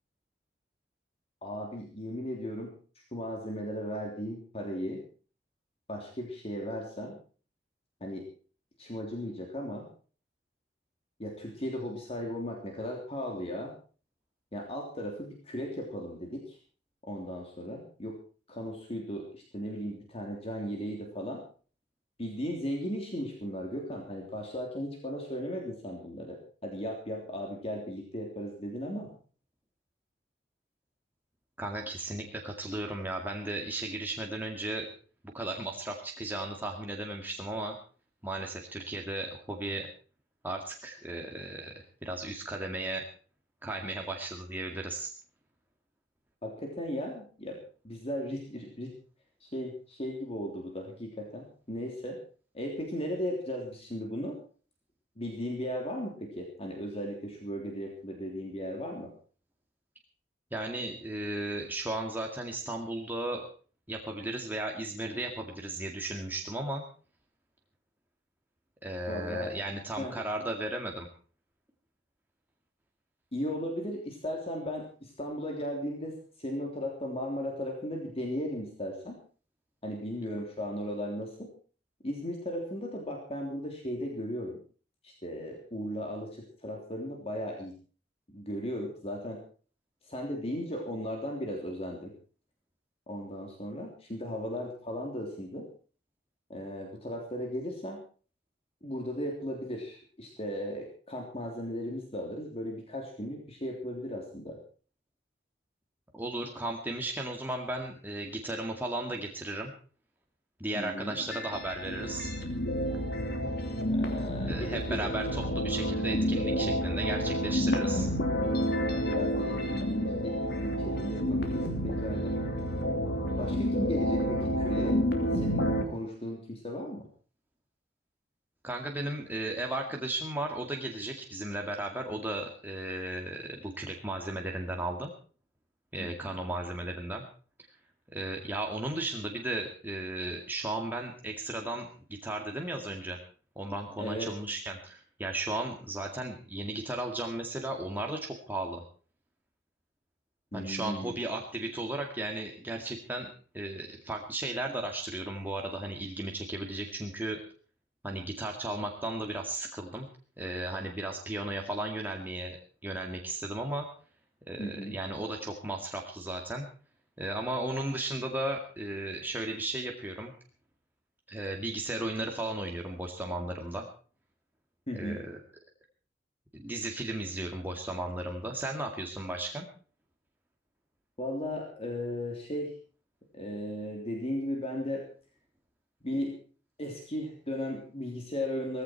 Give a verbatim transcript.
Abi yemin ediyorum şu malzemelere verdiğim parayı başka bir şeye versem hani içim acımayacak ama ya Türkiye'de hobi sahibi olmak ne kadar pahalı ya. Ya alt tarafı bir kürek yapalım dedik. Ondan sonra yok kanosuydu işte ne bileyim bir tane can yeleğiydi falan. Bildiğin zengin işiymiş bunlar Gökhan. Hani başlarken hiç bana söylemedin sen bunları. Hadi yap yap abi gel birlikte yaparız dedin ama. Kanka kesinlikle katılıyorum ya. Ben de işe girişmeden önce bu kadar masraf çıkacağını tahmin edememiştim ama maalesef Türkiye'de hobi artık e, biraz üst kademeye kaymaya başladı diyebiliriz. Hakikaten ya. Ya bizler rit, rit, rit- şey şey gibi oldu bu da hakikaten. Neyse. E peki nerede yapacağız biz şimdi bunu? Bildiğin bir yer var mı peki? Hani özellikle şu bölgede yapılır dediğin bir yer var mı? Yani e, şu an zaten İstanbul'da yapabiliriz veya İzmir'de yapabiliriz diye düşünmüştüm ama e, Valla yani tam karar da veremedim. iyi olabilir. İstersen ben İstanbul'a geldiğimde senin o tarafta Marmara tarafında bir deneyelim istersen. Hani bilmiyorum şu an oralar nasıl. İzmir tarafında da bak ben burada şeyde görüyorum. İşte Urla, Alaçatı taraflarında bayağı iyi görüyorum. Zaten sen de deyince onlardan biraz özendim. Ondan sonra şimdi havalar falan da ısındı. Ee, bu taraflara gelirsen burada da yapılabilir. İşte kamp malzemelerimizi de alırız. Böyle birkaç günlük bir şey yapılabilir aslında. Olur, kamp demişken o zaman ben e, gitarımı falan da getiririm. Hı Diğer hı. arkadaşlara da haber veririz. Ee, Ee, Hep getir beraber getir. toplu bir şekilde etkinlik şeklinde gerçekleştiririz. Biraz da etkinlik, etkinlik şeklinde yapabiliriz. Pekala. Başka kim gelecek peki küreye? Senin konuştuğun kimse var mı? Kanka benim e, ev arkadaşım var. O da gelecek bizimle beraber. O da e, bu kürek malzemelerinden aldı. Hı E, hı. kano malzemelerinden. E, ya onun dışında bir de e, şu an ben ekstradan gitar dedim ya az önce. Ondan konu Evet. açılmışken. Ya şu an zaten yeni gitar alacağım mesela. Onlar da çok pahalı. Hani şu an hobi Hmm. aktivite olarak yani gerçekten e, farklı şeyler de araştırıyorum bu arada hani ilgimi çekebilecek çünkü hani gitar çalmaktan da biraz sıkıldım. E, hani biraz piyanoya falan yönelmeye yönelmek istedim ama e, Hı hı. yani o da çok masraflı zaten. E, ama onun dışında da e, şöyle bir şey yapıyorum. E, bilgisayar oyunları falan oynuyorum boş zamanlarımda. Hı hı. E, Dizi film izliyorum boş zamanlarımda. Sen ne yapıyorsun başka? Valla e, şey e, dediğin gibi ben de bir eski dönem bilgisayar oyunları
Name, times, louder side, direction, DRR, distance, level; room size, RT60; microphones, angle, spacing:
voice 1, 1.4-2.7 3.1-5.0 5.9-7.2 8.0-8.2 8.8-9.9 11.2-13.7 14.5-16.6 17.0-18.2 18.5-21.4 22.2-29.1 46.4-47.6 47.8-48.9 49.4-52.2 52.5-54.4 55.2-59.1 69.1-69.5 70.0-70.1 73.3-79.2 79.8-81.5 82.0-84.6 85.0-87.7 88.3-89.4 90.1-92.1 93.1-95.7 96.5-98.0 98.8-104.6 110.7-111.2 113.9-115.0 119.1-122.4 123.3-125.0 125.3-127.1 136.0-136.4 144.0-144.3 150.5-151.2 164.6-165.0 174.9-175.2 181.2-182.7 183.3-185.1 186.0-186.4 186.8-188.8, equal, 35° left, 1 dB, 3.3 m, -36 dB
voice 2, 31.6-34.9 35.3-37.8 38.2-39.9 40.4-41.7 42.0-43.0 43.6-45.1 60.5-63.4 63.9-66.8 68.8-71.1 106.1-109.7 110.6-112.3 114.4-118.1 128.6-135.1 135.9-137.2 138.1-143.2 143.6-148.8 150.5-157.4 158.0-160.1 160.4-162.6 162.8-163.9 164.5-166.7 167.2-170.3 171.3-173.8 174.9-175.4 176.5-179.7, right 1 dB, 10° right, 1 dB, 2.1 m, -35 dB
Searching far North, 111.2-125.8, equal, 60° left, 2.9 m, -30 dB
17.5 x 15.5 x 4.6 m, 0.40 s
head